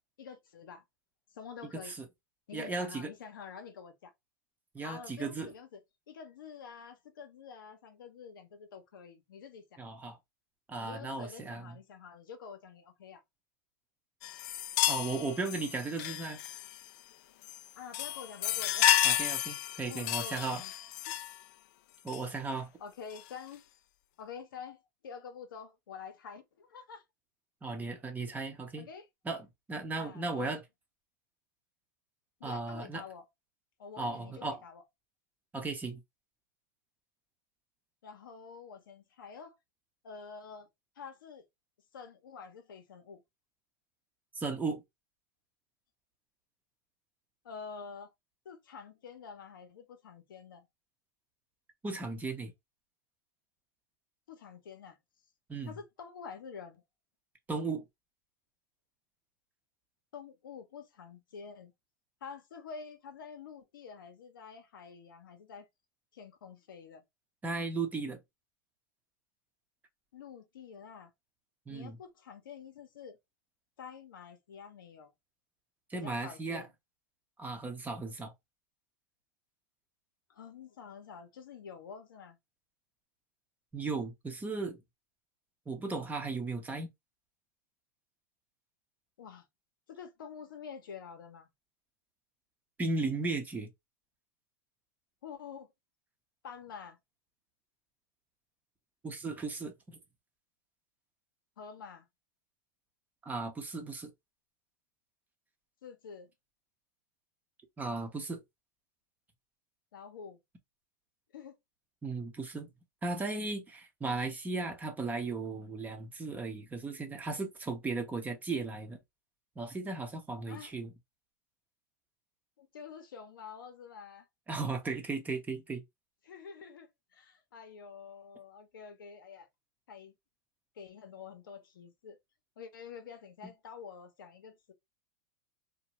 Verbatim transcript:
一个词吧，什么都可以。一个词，要要几个？想好，然后你跟我讲。要几个字？不用词，一个字啊，四个字啊，三个字，两个字都可以，你自己想。哦好，啊、呃，那我想好，你想好你就跟我讲，你 OK 啊？哦，我我不用跟你讲这个字噻。啊，不要跟我讲，不要跟我讲。OK OK， 可以可以，我想好。我我想好。OK， 三 ，OK， 现在第二个步骤我来猜。哦，你呃你猜 OK，, okay? 那那那那我要啊、呃、那我哦哦 OK 行。然后我先猜哦，呃，它是生物还是非生物？生物。呃，是常见的吗？还是不常见的？不常见的。不常见啊。嗯。它是动物还是人？动物。动物不常见，它是会，它是在陆地的，还是在海洋，还是在天空飞的？在陆地的。陆地的啦。嗯、你的不常见的意思是在马来西亚没有？在马来西亚啊，很少很少。很少很少，就是有哦，是吗？有，可是我不懂它还有没有在。哇，这个动物是灭绝了的吗？濒临灭绝。哦，斑马。不是不是。河马。啊，不是不是。狮子。啊，不是。老虎。嗯，不是。它在马来西亚，它本来有两只而已，可是现在它是从别的国家借来的，然后现在好像还回去了。啊、就是熊猫是吗？哦，对对对对对。哎呦 ，OK OK， 哎呀，还给很多很多提示。OK OK， 不要紧，现在到我想一个词。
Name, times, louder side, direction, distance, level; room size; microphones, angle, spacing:
voice 1, 0.2-0.8 1.3-1.9 2.5-4.1 4.8-5.8 6.1-9.8 10.8-13.2 17.8-19.0 19.6-20.7 21.1-21.2 22.8-23.6 24.2-27.0 28.8-29.1 30.0-30.6 32.4-33.2 33.8-34.8 38.0-39.6 40.0-40.7 41.0-41.5 41.9-43.2 47.4-48.1 48.4-50.7 54.3-55.0 55.7-56.8 60.1-61.7 62.2-65.7 66.1-67.0 70.1-71.1 71.7-73.2 73.8-75.1 75.9-76.7 80.3-82.4 89.2-89.5 89.9-91.5 95.2-95.7 96.4-97.0 101.6-102.1 105.8-106.3 109.9-110.4 111.3-111.5 120.5-120.8 122.6-124.3 126.2-129.5 129.9-130.1 130.8-132.2 132.6-134.7, left 6 dB, 90° left, 0.7 m, -48 dB
voice 2, 1.7-2.1 2.5-3.1 4.7-5.5 9.8-10.2 10.7-11.7 14.9-16.4 19.0-20.6 22.0-22.7 27.6-28.9 29.2-30.6 32.4-33.0 34.0-34.6 35.5-36.0 44.3-44.8 51.8-52.5 55.5-55.7 57.5-57.8 67.4-68.2 71.7-72.0 75.9-76.7 77.4-78.3 83.7-84.8 85.7-86.9 92.8-93.7 99.0-100.0 103.2-104.1 107.8-108.4 112.0-112.7 113.0-119.0 119.6-120.9 124.5-125.8, right 3 dB, 15° right, 0.8 m, -36 dB
sound 1, 14.2-16.9 17.4-17.7 17.9-21.4 22.1-22.2 23.1-23.3, left 13 dB, 55° left, 0.4 m, -31 dB
2.7 x 2.2 x 3.0 m
hypercardioid pair, 120°, 11 cm